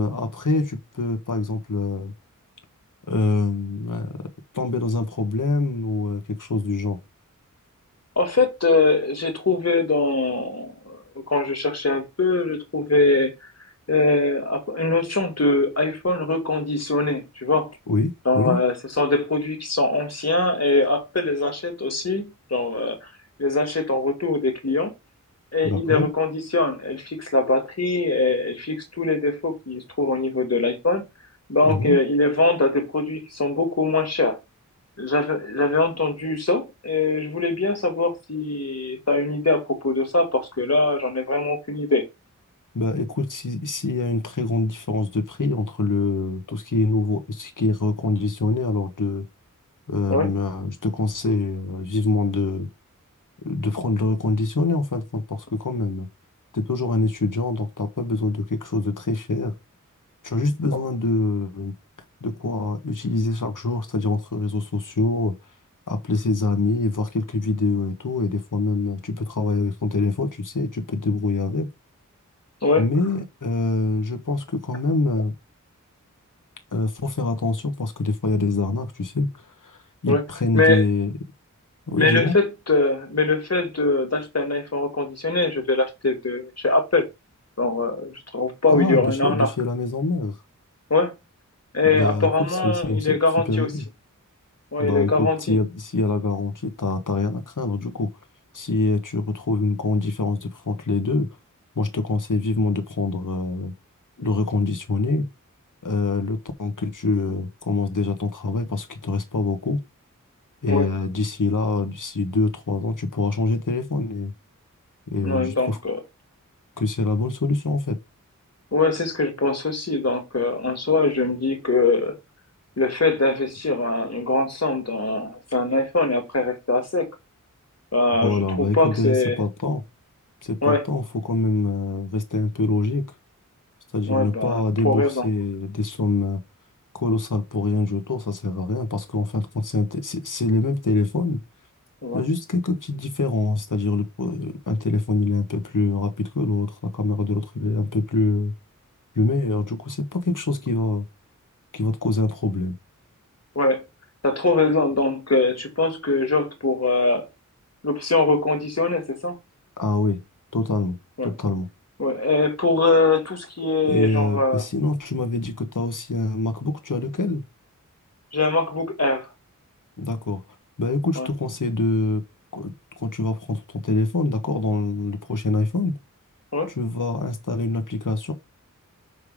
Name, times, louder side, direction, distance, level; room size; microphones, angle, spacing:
voice 1, 0.0-2.1 3.1-4.1 4.5-7.0 17.9-18.6 25.6-26.1 31.6-32.0 42.7-49.2 49.9-52.7 53.4-56.1 56.5-59.5 60.2-61.7 62.2-65.3 65.9-71.7 72.8-75.3 76.7-79.8 80.0-81.1 81.9-82.3 88.7-90.3 91.9-93.1 93.4-93.8 94.8-98.1 98.5-101.3 101.8-103.7 104.2-105.2 105.8-109.8 110.6-114.3 115.1-115.8 116.8-118.0 128.2-129.8 130.4-133.0 133.9-136.4 136.9-141.4 142.1-148.5 149.1-151.0 151.7-152.7 159.8-160.2 160.5-161.0 161.2-161.7 163.8-167.4 170.0-170.4 170.8-172.2 172.5-176.0 176.8-178.3, left 3 dB, 70° left, 1.3 m, -25 dB
voice 2, 8.2-11.0 11.3-13.3 13.9-17.7 18.3-23.0 23.4-24.9 25.5-31.0 31.5-34.4 35.0-42.0 50.1-50.3 72.6-72.9 80.1-80.2 80.5-80.8 82.0-87.0 87.6-89.5 90.9-91.1 91.7-93.7 94.7-95.6 104.2-104.3 110.7-110.9 115.2-116.0 118.7-122.2 122.8-127.1 127.9-129.4 130.6-130.8 134.1-135.3 142.0-142.2 153.6-153.8 154.2-157.3 157.8-159.4 161.2-161.3 162.0-164.6 168.3-169.3 171.2-171.3 176.5-176.7, left 3 dB, 50° left, 2.2 m, -22 dB
6.8 x 3.5 x 4.8 m
wide cardioid pair, 65°, 32 cm